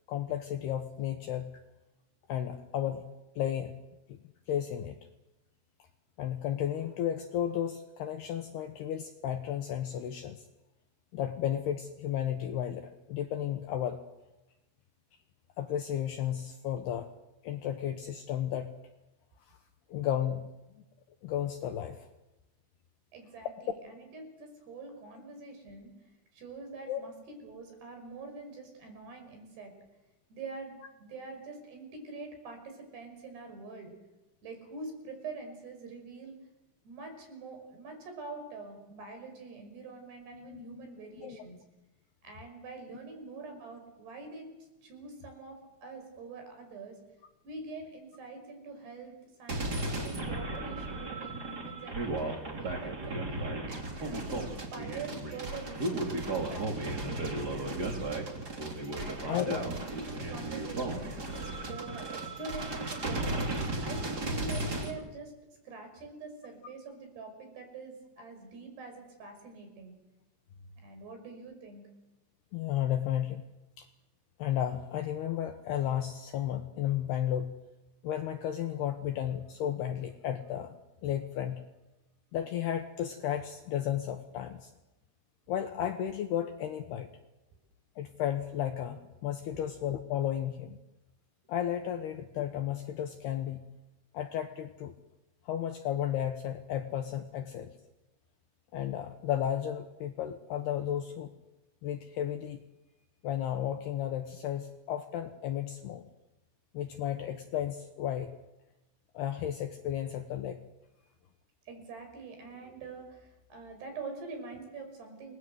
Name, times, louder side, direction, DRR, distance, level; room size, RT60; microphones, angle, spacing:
voice 1, 0.1-1.6 2.3-3.1 3.4-3.8 4.1-4.2 4.5-5.0 6.2-10.5 11.1-14.0 15.6-17.1 17.4-18.7 19.5-19.6 19.9-20.5 21.2-22.1 26.9-27.0 40.3-40.9 41.2-41.4 59.3-59.6 72.5-73.4 73.8-73.9 74.4-77.5 78.0-80.8 81.0-81.6 82.3-84.7 85.5-87.1 88.0-90.8 91.5-93.6 94.1-94.9 95.4-97.7 98.7-101.3 101.8-102.6 103.2-106.0 106.7-108.4 109.1-110.6, left 10 dB, 70° left, 7 dB, 2.7 m, -33 dB
voice 2, 23.1-25.9 26.3-29.7 30.3-33.9 34.4-36.3 36.8-41.6 42.2-44.5 44.8-47.0 47.4-57.6 59.0-63.4 63.8-65.3 65.6-70.0 70.8-71.9 89.5-89.6 111.7-115.4, right 3 dB, 55° right, 5 dB, 7.8 m, -45 dB
sound 1, 49.5-64.9, right 2 dB, 25° right, 3.0 m, -35 dB
29.0 x 21.5 x 8.0 m, 0.99 s
omnidirectional pair, 5.8 m